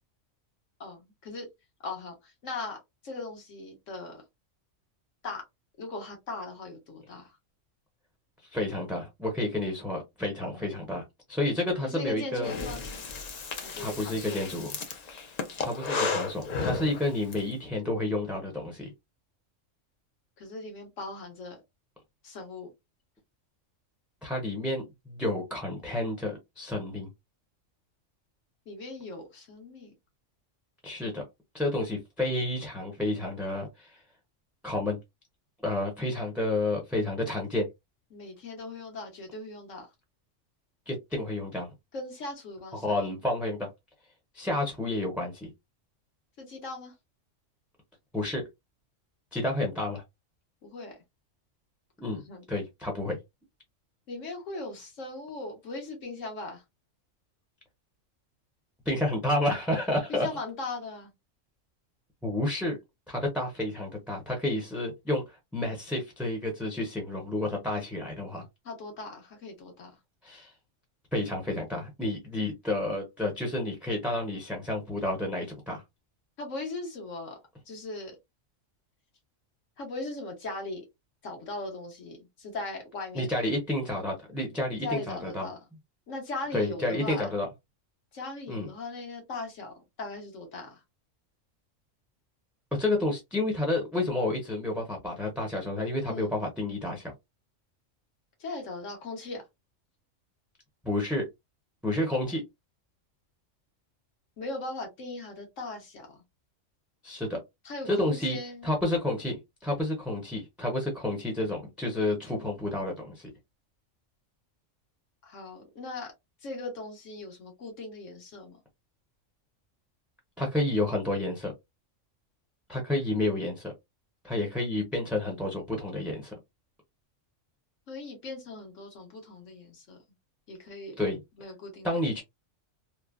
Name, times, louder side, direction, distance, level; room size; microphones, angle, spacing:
voice 1, 0.8-1.5 1.8-4.2 5.2-5.4 5.8-7.3 10.4-10.6 11.8-12.8 13.6-14.4 20.4-21.6 22.2-22.7 28.7-29.9 38.1-39.9 41.9-43.1 46.4-46.9 50.6-51.0 52.1-52.4 54.1-56.6 60.1-61.1 68.6-70.0 76.4-77.4 77.7-78.2 79.8-80.8 81.2-83.3 84.8-85.6 86.1-87.2 88.1-90.8 96.0-96.4 98.4-99.4 104.4-106.2 107.6-108.7 115.2-116.1 116.4-118.6 127.9-130.0 130.5-131.0 131.4-132.0, left 2 dB, 75° left, 1.4 m, -39 dB
voice 2, 8.4-12.5 13.8-14.7 15.6-18.9 24.2-27.1 30.8-31.2 31.5-34.0 34.6-35.0 35.6-37.7 40.9-41.7 42.8-43.7 44.3-45.5 48.1-48.4 49.3-50.0 52.0-52.2 52.5-53.2 58.9-60.3 62.2-62.8 63.1-68.4 70.2-70.5 71.1-75.8 83.1-85.5 86.5-87.5 88.5-88.7 92.8-97.1 100.8-101.2 101.8-102.4 107.0-107.4 107.9-108.4 108.6-113.3 120.4-121.5 122.7-123.7 124.2-126.3 131.0-131.2 131.8-132.2, left 1 dB, ahead, 0.5 m, -30 dB
Breathing, 12.4-17.4, left 4 dB, 55° left, 0.4 m, -33 dB
3.1 x 2.1 x 2.4 m
omnidirectional pair, 1.3 m